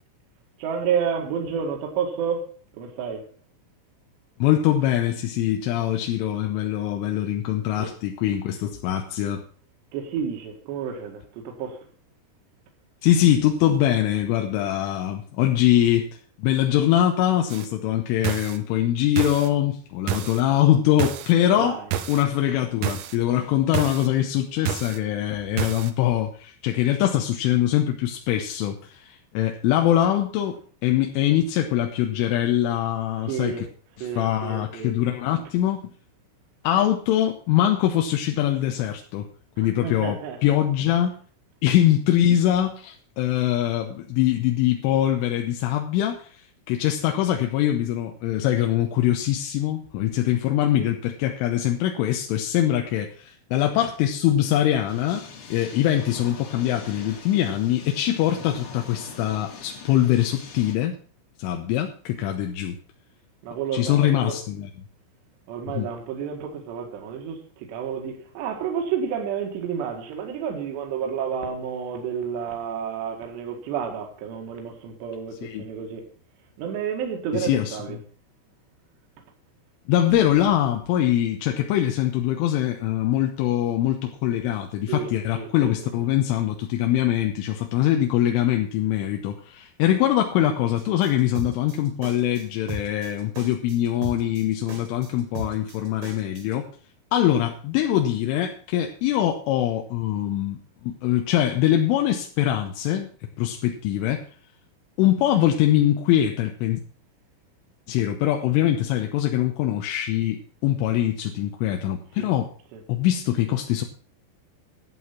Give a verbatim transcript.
Ciao Andrea, buongiorno, tutto a posto? Come stai? Molto bene, sì, sì, ciao Ciro, è bello, bello rincontrarti qui in questo spazio. Che si dice? Come procede? Tutto a posto? Sì, sì, tutto bene, guarda, oggi bella giornata, sono stato anche un po' in giro, ho lavato l'auto, però Dai, una fregatura. Ti devo raccontare una cosa che è successa che era da un po', cioè che in realtà sta succedendo sempre più spesso. Eh, lavo l'auto e, mi- e inizia quella pioggerella, sai, sì, che sì, sì, fa, che sì. dura un attimo. Auto, manco fosse uscita dal deserto, quindi proprio pioggia intrisa eh, di, di- di polvere, di sabbia, che c'è sta cosa che poi io mi sono, eh, sai che ero curiosissimo, ho iniziato a informarmi del perché accade sempre questo e sembra che dalla parte subsahariana eh, i venti sono un po' cambiati negli ultimi anni e ci porta tutta questa polvere sottile, sabbia, che cade giù. Ma quello Ci sono ormai da, rimasto. ormai da un po' di tempo a questa parte non ci sono sti cavolo di... Ah, a proposito di cambiamenti climatici, ma ti ricordi di quando parlavamo della carne coltivata? Che avevamo rimasto un po' con le questioni Sì, così. Non mi avevi mai detto sì, che ne sì, pensavi? assolutamente. Davvero là poi, cioè che poi le sento due cose eh, molto, molto collegate. Difatti Sì, era sì, quello che sì. stavo pensando a tutti i cambiamenti, cioè ho fatto una serie di collegamenti in merito. E riguardo a quella cosa, tu lo sai che mi sono andato anche un po' a leggere un po' di opinioni, mi sono andato anche un po' a informare meglio. Allora, devo dire che io ho ehm, eh, cioè, delle buone speranze e prospettive. Un po' a volte mi inquieta il pensiero, però ovviamente sai, le cose che non conosci un po' all'inizio ti inquietano, però Sì. ho visto che i costi sono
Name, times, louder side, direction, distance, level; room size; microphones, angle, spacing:
voice 1, 0.6-3.3 7.8-8.0 9.9-11.8 21.6-21.9 22.1-22.3 33.2-33.7 34.0-35.2 39.6-40.4 50.8-50.9 63.4-64.4 65.5-76.0 76.6-78.0 84.9-85.9 112.2-112.3 112.7-112.8, right 7 dB, 65° right, 3.7 m, -30 dB
voice 2, 4.4-9.4 13.0-21.8 22.1-33.5 34.0-35.8 36.6-39.3 39.6-41.1 41.6-46.4 46.7-61.0 61.4-62.8 63.7-64.7 65.7-65.9 75.4-75.7 77.3-77.8 79.9-96.7 97.1-103.1 103.4-104.2 105.0-106.8 107.9-112.5 112.9-113.9, left 12 dB, 80° left, 3.3 m, -23 dB
sound 1, 17.5-17.7 18.2-18.6 19.2-19.5 20.1-20.4 21.0-21.3 21.9-22.2 22.8-23.2 23.7-24.1 24.7-25.0 25.6-25.9, right 10 dB, 80° right, 3.7 m, -28 dB
sound 2, 54.9-60.7, left 4 dB, 55° left, 4.0 m, -42 dB
sound 3, 90.8-96.5, right 1 dB, 45° right, 2.9 m, -37 dB
11.5 x 8.4 x 5.9 m
omnidirectional pair, 6.0 m